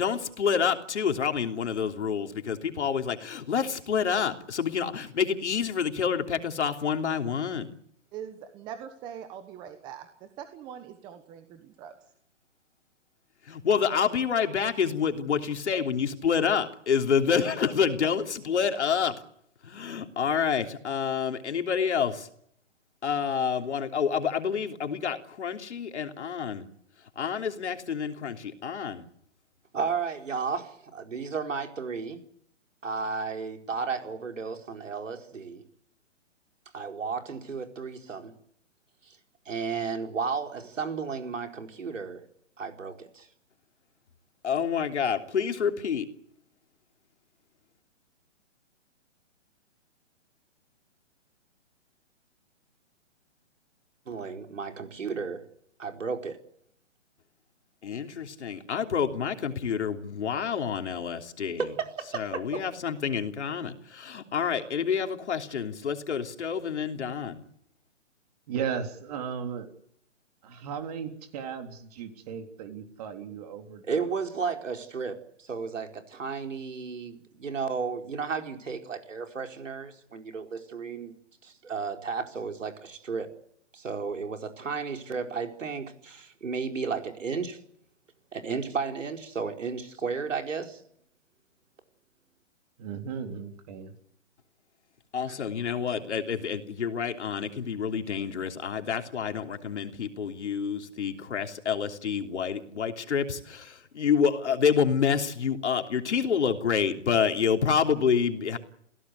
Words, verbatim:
Don't split up, too, is probably one of those rules, because people always like, let's split up so we can make it easier for the killer to peck us off one by one. Is never say, I'll be right back. The second one is don't drink or do drugs. Well, the I'll be right back is what, what you say when you split up, is the, the, the don't split up. All right. Um, anybody else? Uh, want to? Oh, I, I believe we got Crunchy and On. On is next, and then Crunchy. On. All right, y'all. These are my three. I thought I overdosed on L S D. I walked into a threesome, and while assembling my computer, I broke it. Oh my God! Please repeat. My computer, I broke it. Interesting. I broke my computer while on L S D. So we have something in common. All right. Anybody have a question? So let's go to Stove and then Don. Yes. Um, how many tabs did you take that you thought you overdosed? It was like a strip. So it was like a tiny, you know, you know how you take like air fresheners when you do Listerine uh, tab? So it was like a strip. So it was a tiny strip, I think maybe like an inch, an inch by an inch, so an inch squared, I guess. Mm-hmm. Okay. Also, you know what? If, if you're right on. It can be really dangerous. I, that's why I don't recommend people use the Crest L S D white white strips. You will, uh, they will mess you up. Your teeth will look great, but you'll probably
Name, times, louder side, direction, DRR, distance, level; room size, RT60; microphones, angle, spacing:
voice 1, 0.0-7.7 13.4-19.2 19.6-22.3 23.0-26.7 27.1-29.0 44.4-46.1 57.8-61.6 62.1-67.4 95.1-108.6, left 7 dB, 65° left, 5 dB, 3.3 m, -28 dB
voice 2, 8.1-11.9, right 9 dB, 10° right, 8 dB, 1.1 m, -42 dB
voice 3, 29.7-32.2 32.8-35.6 36.7-38.3 39.0-39.2 39.4-42.2 42.6-43.3 54.1-55.4 55.8-56.4 61.6-62.6 73.8-81.1 81.4-83.3 83.7-87.6 88.3-90.8 95.3-95.4, right 5 dB, 80° right, 5 dB, 4.7 m, -33 dB
voice 4, 68.5-69.7 70.4-74.1 92.8-93.9, right 7 dB, 30° right, 6 dB, 3.5 m, -36 dB
29.5 x 16.5 x 8.2 m, 0.70 s
hypercardioid pair, 160°, 37 cm